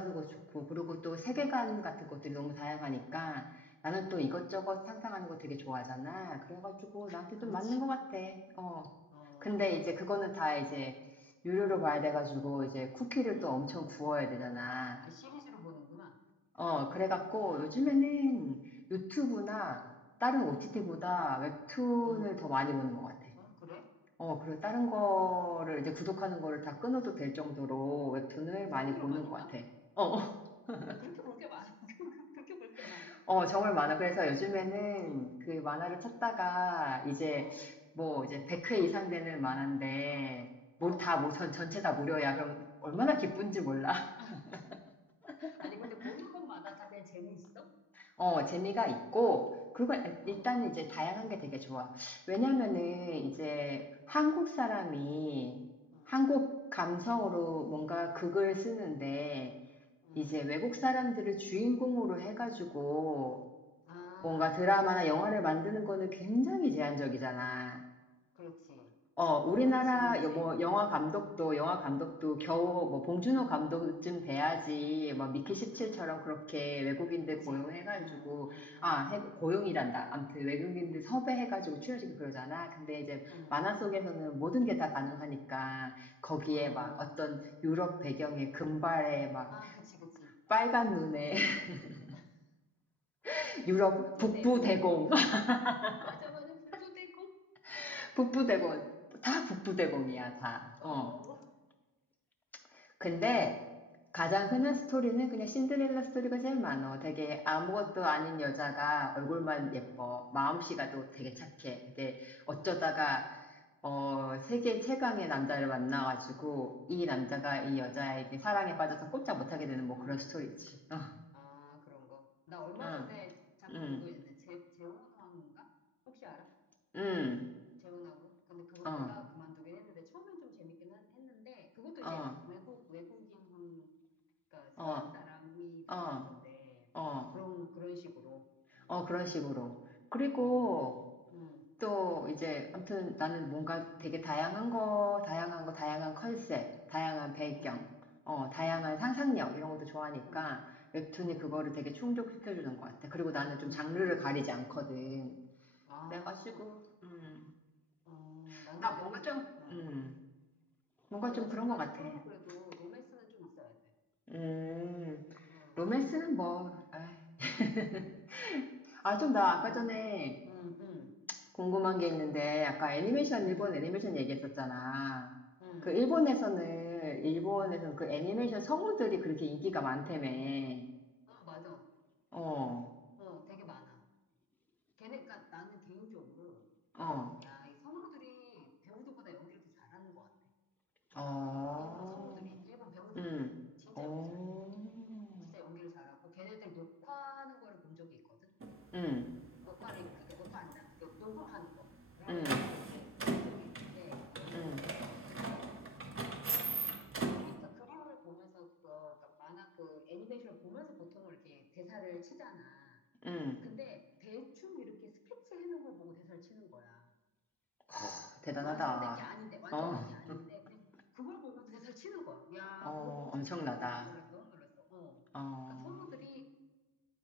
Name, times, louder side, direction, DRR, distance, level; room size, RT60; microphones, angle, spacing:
voice 1, 0.0-8.9 9.4-10.9 11.4-15.0 16.6-18.6 18.9-19.9 20.2-23.3 24.2-29.2 29.5-29.6 30.0-30.4 30.7-31.0 32.8-40.5 40.8-44.1 45.2-45.5 46.0-46.1 48.2-49.5 49.7-55.6 56.1-56.5 56.7-59.5 60.2-63.4 64.2-67.8 69.2-87.4 87.6-89.5 90.5-92.2 93.2-96.1 97.7-98.8 99.2-101.1 102.7-103.5 104.1-121.2 122.8-123.0 123.7-124.0 126.9-127.5 128.8-129.1 132.0-132.3 134.8-135.0 135.9-136.3 136.9-137.3 138.9-139.7 140.1-141.0 141.8-147.8 148.3-150.6 150.9-155.4 156.1-157.5 158.5-159.4 159.7-160.1 161.1-162.1 164.3-165.4 165.8-170.3 171.6-175.3 175.9-180.8 182.3-182.9 187.0-187.3 191.1-192.6 193.1-193.5 194.0-195.5 198.9-199.3 202.3-202.6 204.5-204.8 213.2-213.6 217.9-219.2 219.7-220.4 222.8-224.0 225.3-225.9, left 2 dB, 5° left, 3 dB, 0.6 m, -35 dB
voice 2, 7.1-7.8 9.1-9.9 10.6-10.9 11.6-11.9 13.3-13.6 15.0-16.2 17.5-17.8 20.5-20.8 22.0-22.3 23.4-23.8 25.1-25.7 28.8-29.5 30.9-33.2 35.0-35.3 37.4-37.7 40.8-41.1 43.2-43.4 44.2-44.3 45.4-47.7 50.2-50.5 55.9-56.2 60.0-60.4 63.8-64.5 68.3-68.9 69.4-70.9 75.7-76.0 77.3-77.7 77.9-79.2 83.3-83.6 86.6-87.1 89.5-90.3 92.1-92.3 93.6-93.8 94.2-95.1 96.0-97.3 100.8-101.4 107.6-108.2 109.7-110.0 112.5-112.9 119.9-120.3 121.3-125.6 126.1-126.5 127.8-133.9 134.5-138.4 138.7-139.5 140.4-140.9 141.3-141.6 147.5-147.8 148.6-148.9 150.3-150.5 151.2-151.5 153.6-154.2 155.9-156.7 158.1-159.3 159.6-159.8 161.3-163.7 165.5-165.8 167.4-167.6 169.1-169.3 169.7-170.0 170.4-171.1 173.4-173.7 175.6-176.0 181.3-181.8 183.2-184.0 185.0-186.6 187.4-190.3 191.8-193.2 193.8-194.4 195.4-198.4 199.6-201.9 202.2-205.6 207.2-213.0 213.6-217.1 218.6-220.8 221.1-225.2 225.7-226.4, left 5 dB, 85° left, 8 dB, 0.6 m, -50 dB
sound 1, 198.6-198.7 199.2-199.5 199.8-200.7 201.0-201.1 201.3-201.4 201.8-207.5, right 3 dB, 30° right, 0.8 m, -39 dB
7.7 x 4.7 x 3.0 m, 1.2 s
cardioid pair, 70°, 43 cm